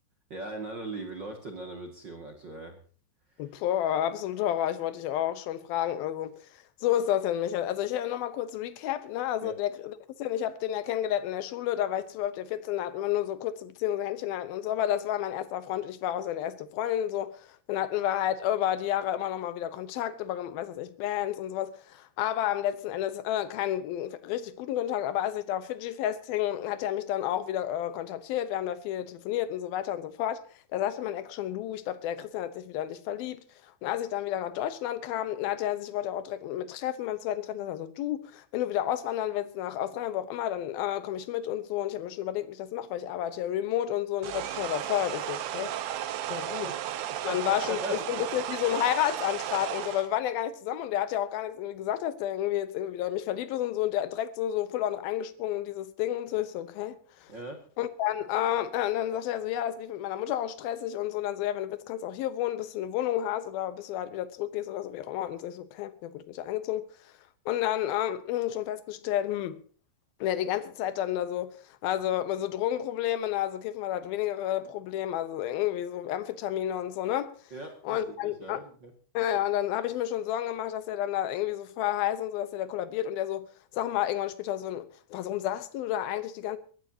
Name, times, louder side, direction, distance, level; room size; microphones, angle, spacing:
voice 1, 0.3-2.8 3.3-3.5 9.4-9.6 46.6-46.8 47.2-48.2 57.3-57.6 77.5-78.9, right 2 dB, 40° right, 1.7 m, -39 dB
voice 2, 3.4-6.3 6.8-30.4 30.7-33.4 33.8-45.7 46.3-46.7 47.2-57.3 57.8-66.8 67.5-69.6 70.2-71.6 71.8-77.4 77.8-78.6 79.1-83.5 83.7-86.6, left 12 dB, 70° left, 2.5 m, -31 dB
sound 1, 44.2-50.1, right 12 dB, 70° right, 2.9 m, -34 dB
23.0 x 14.0 x 2.8 m
omnidirectional pair, 5.0 m